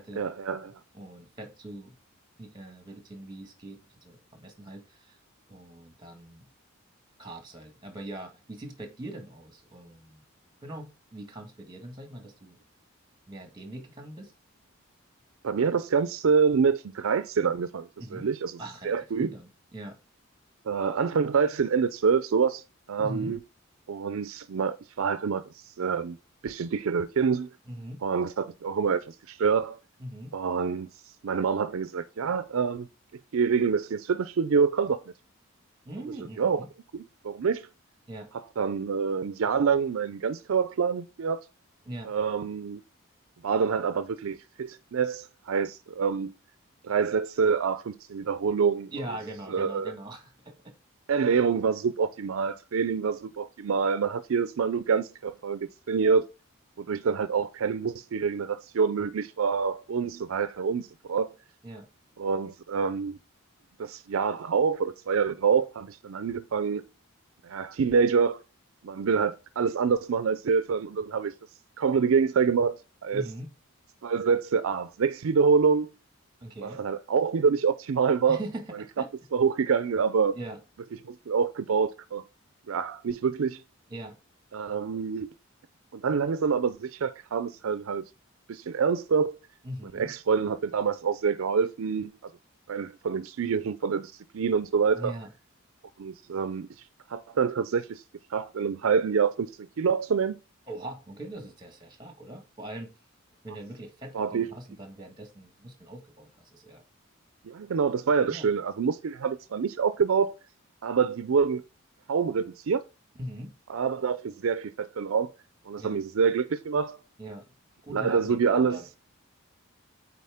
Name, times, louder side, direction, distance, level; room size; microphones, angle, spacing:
voice 1, 0.2-0.8 15.4-19.3 20.7-22.6 22.9-23.4 23.9-26.2 26.4-27.5 28.0-29.8 30.3-30.9 31.2-32.9 33.3-35.0 36.4-36.6 36.9-37.7 38.6-41.4 42.0-42.8 43.4-46.3 46.8-48.9 49.5-49.9 51.1-56.2 56.8-61.3 62.2-63.2 63.8-66.8 67.4-68.4 68.8-71.3 71.8-73.3 74.0-75.9 76.6-78.4 79.3-80.4 81.1-82.2 82.7-83.6 84.5-85.3 85.9-88.0 88.5-89.4 89.9-92.1 92.7-95.1 96.0-96.7 97.1-98.0 98.3-100.4 104.1-104.5 107.4-110.3 110.8-111.6 112.1-112.8 113.7-115.3 115.7-117.0 117.9-118.8, right 6 dB, 70° right, 0.4 m, -26 dB
voice 2, 0.9-1.9 2.4-5.2 5.5-6.4 7.2-10.2 10.6-12.6 13.3-14.3 18.0-18.3 18.6-20.0 23.0-23.3 27.7-28.0 30.0-30.4 35.8-36.7 38.1-38.3 41.8-42.1 48.9-50.3 61.6-61.9 73.1-73.5 76.4-76.8 78.3-79.1 80.3-80.6 83.9-84.2 89.6-90.1 95.0-95.3 100.7-102.9 103.4-106.8 108.3-108.5 113.2-113.5 115.8-116.0 117.2-117.5 117.8-118.9, right 1 dB, 20° right, 1.5 m, -41 dB
8.5 x 4.1 x 3.5 m
head